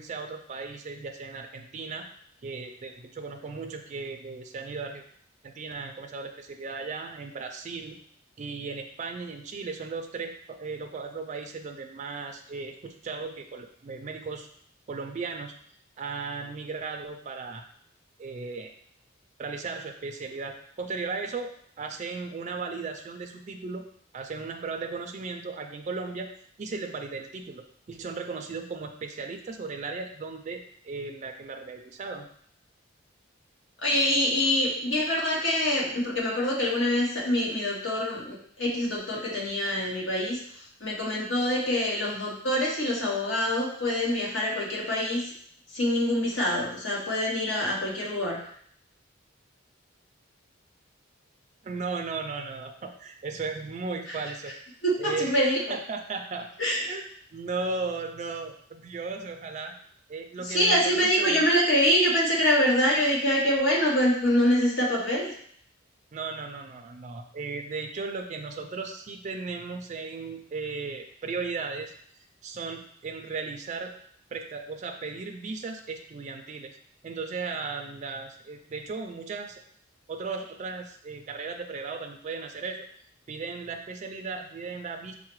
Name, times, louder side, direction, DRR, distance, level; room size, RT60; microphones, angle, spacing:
voice 1, 0.0-2.1 2.4-5.0 5.4-8.0 8.4-14.5 14.9-15.5 16.0-17.6 18.2-18.8 19.4-21.5 21.8-23.8 24.1-26.3 26.6-32.3 51.6-54.5 55.0-55.3 55.7-56.5 56.8-59.7 60.1-61.4 66.1-71.9 72.4-73.9 74.3-76.7 77.0-79.6 80.1-82.9 83.3-85.1, right 4 dB, 35° right, 4 dB, 0.3 m, -36 dB
voice 2, 33.8-45.3 45.7-48.4 54.1-54.2 54.8-55.8 56.6-56.9 60.4-65.3, equal, 70° left, -4 dB, 1.2 m, -25 dB
5.5 x 2.1 x 3.0 m, 0.62 s
head